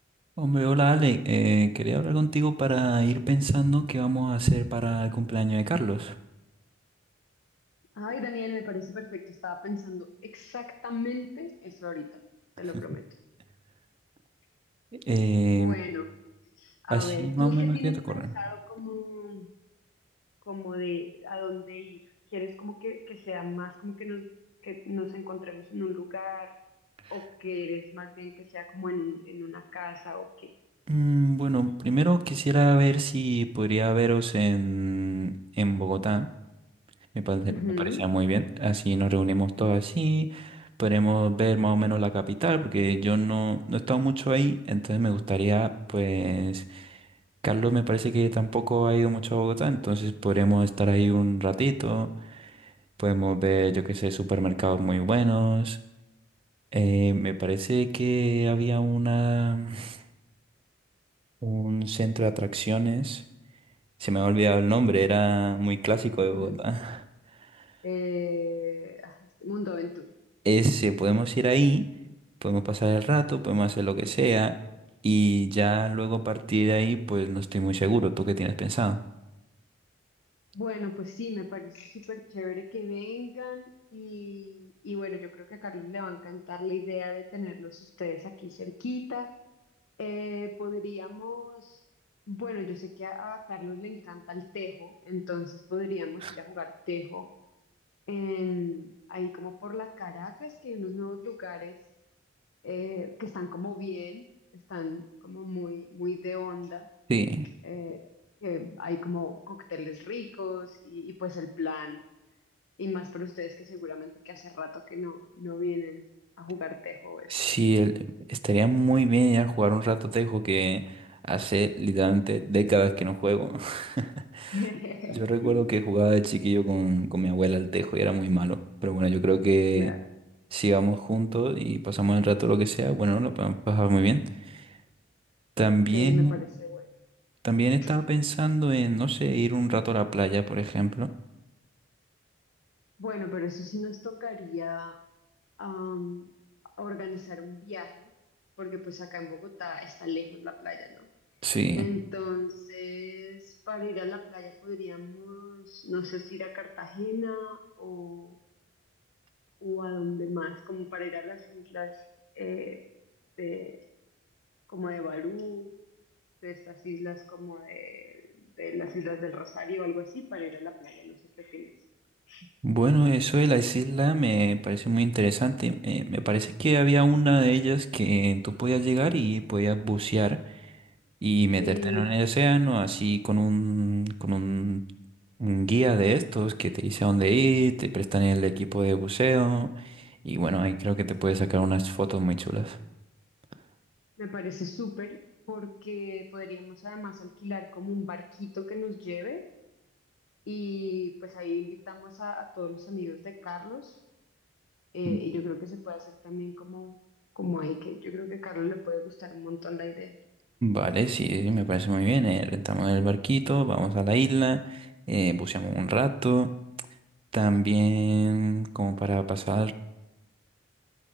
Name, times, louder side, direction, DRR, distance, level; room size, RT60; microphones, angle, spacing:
voice 1, 0.4-6.2 14.9-15.7 16.9-17.9 30.9-36.3 37.1-37.5 38.0-47.0 47.4-52.7 53.0-55.8 56.7-60.0 61.4-63.2 64.0-67.0 70.4-71.8 72.4-74.5 75.0-79.0 96.2-96.3 107.1-107.5 117.3-118.0 118.3-124.7 125.1-129.9 130.5-134.7 135.6-136.4 137.4-141.1 151.4-151.9 172.6-180.6 181.2-184.8 185.4-192.8 205.1-205.2 210.6-216.5 217.3-219.7, right 2 dB, 25° right, 13 dB, 0.3 m, -25 dB
voice 2, 8.0-12.1 12.6-13.0 15.5-16.1 16.6-19.5 20.5-22.0 22.3-24.3 24.6-26.5 27.1-30.5 37.5-38.0 66.3-66.6 67.8-70.1 80.5-89.3 90.0-91.8 92.3-97.3 98.1-101.8 102.6-104.3 104.7-106.9 107.6-108.1 108.4-112.0 112.8-116.0 116.4-117.4 124.5-125.8 129.7-130.0 135.9-136.9 137.8-137.9 143.0-145.0 145.6-146.3 146.8-148.1 148.6-151.1 151.7-158.4 159.6-162.0 162.3-162.8 163.4-163.8 164.7-165.7 166.4-168.2 168.6-171.7 172.3-172.5 181.6-182.1 194.2-195.2 195.5-199.4 200.5-204.0 204.9-207.0 207.4-210.1, left 4 dB, 85° left, 6 dB, 0.5 m, -36 dB
12.5 x 5.0 x 4.9 m, 0.99 s
head